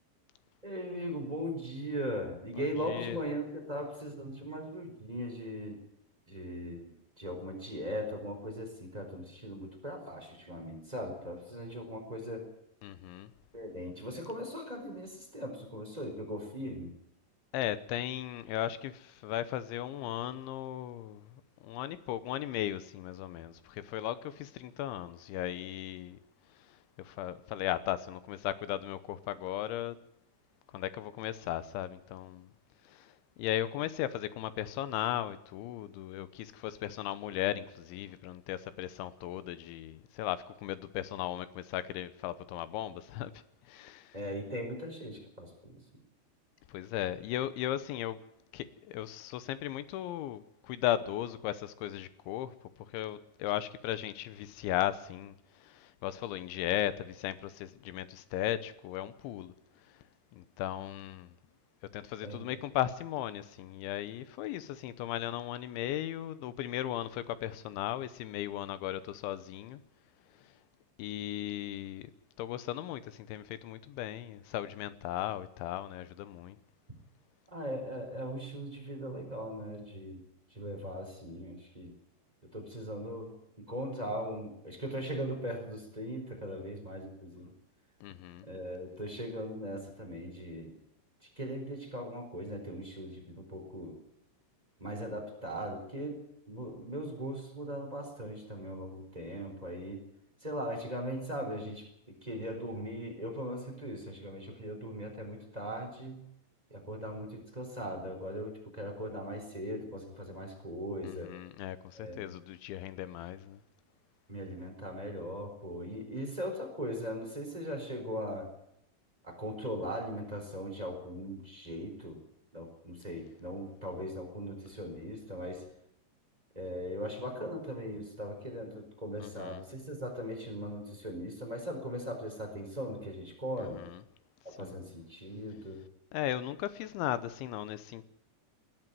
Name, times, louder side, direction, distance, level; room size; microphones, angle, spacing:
voice 1, 0.6-5.8 6.3-12.5 13.5-17.0 44.1-45.8 62.2-62.6 77.5-80.2 80.5-81.9 82.5-87.5 88.4-90.8 91.2-94.0 94.8-100.0 100.4-101.9 102.2-106.2 106.7-111.3 111.9-112.4 114.3-118.5 119.2-122.2 122.5-125.7 126.5-133.8 134.4-135.8, equal, 10° right, 3.9 m, -39 dB
voice 2, 2.6-3.2 12.8-13.3 17.5-21.3 21.6-26.2 27.0-30.0 30.7-32.5 32.9-33.1 33.4-43.3 43.7-44.2 46.7-48.2 48.5-52.5 52.9-55.3 55.6-59.5 60.3-61.3 61.9-69.8 71.0-72.1 72.4-76.6 88.0-88.5 111.0-113.6 129.2-129.6 133.6-134.0 134.6-134.8 136.1-138.0, left 12 dB, 85° left, 3.3 m, -36 dB
20.5 x 14.0 x 9.2 m
omnidirectional pair, 5.3 m